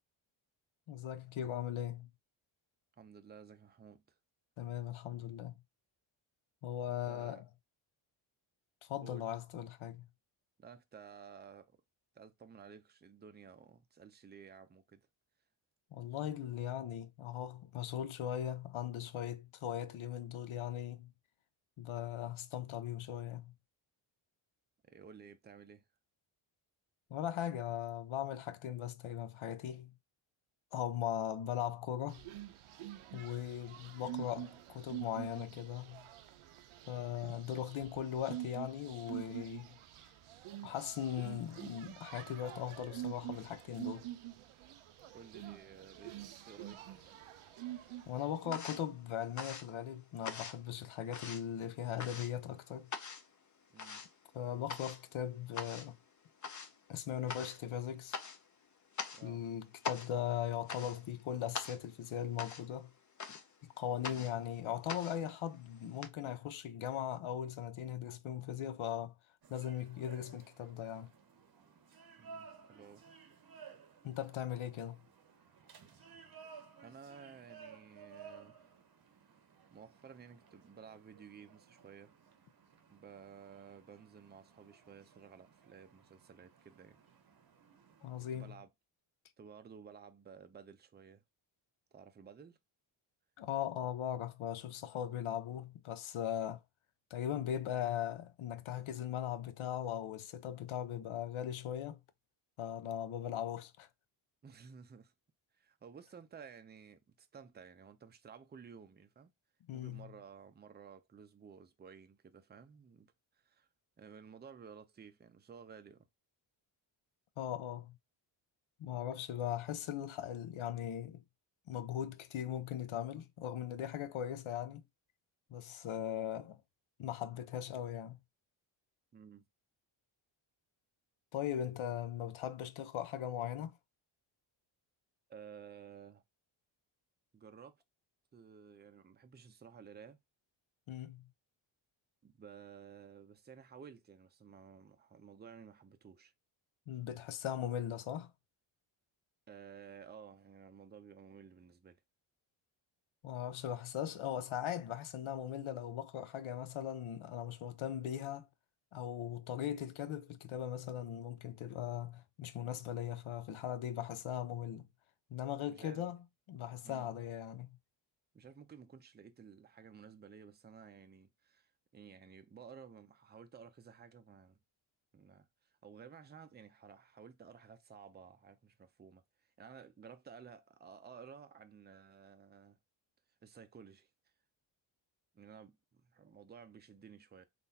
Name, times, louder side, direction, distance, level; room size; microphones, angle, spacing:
voice 1, 0.9-2.1 4.6-5.6 6.6-7.4 8.8-10.1 15.9-21.1 21.8-23.5 27.1-29.9 30.7-32.3 33.1-36.0 36.9-39.8 40.6-44.1 48.1-52.9 54.3-56.0 56.9-58.2 59.2-62.9 63.8-69.1 69.5-71.1 74.0-75.0 88.0-88.5 93.4-96.6 97.1-102.0 102.6-103.9 109.7-110.1 117.4-118.0 118.8-121.2 121.7-124.8 125.5-126.6 127.0-128.2 131.3-133.8 140.9-141.3 146.9-148.3 153.2-158.5 158.9-164.9 165.3-167.8, left 10 dB, 75° left, 0.7 m, -39 dB
voice 2, 3.0-4.2 6.9-7.4 9.0-9.3 10.6-11.8 12.1-15.1 24.8-25.9 33.7-33.8 45.1-46.8 53.7-54.1 59.1-59.4 64.0-64.3 72.2-73.0 76.8-78.7 79.7-82.1 82.9-87.0 88.2-88.7 89.4-91.2 91.9-92.6 104.4-105.1 105.5-109.3 109.7-113.7 114.0-116.1 129.1-129.4 135.3-136.2 137.3-137.8 138.3-140.2 142.2-146.3 149.5-152.0 165.7-166.1 166.8-167.1 168.3-174.6 175.1-182.8 183.4-184.1 185.3-187.5, right 7 dB, 20° right, 0.4 m, -55 dB
sound 1, 32.1-48.8, right 14 dB, 75° right, 0.6 m, -47 dB
sound 2, 46.7-47.5 47.8-66.1, left 6 dB, 35° left, 0.7 m, -45 dB
sound 3, 69.4-88.5, right 6 dB, 45° right, 0.8 m, -58 dB
3.8 x 2.5 x 2.7 m
cardioid pair, 100°, 50 cm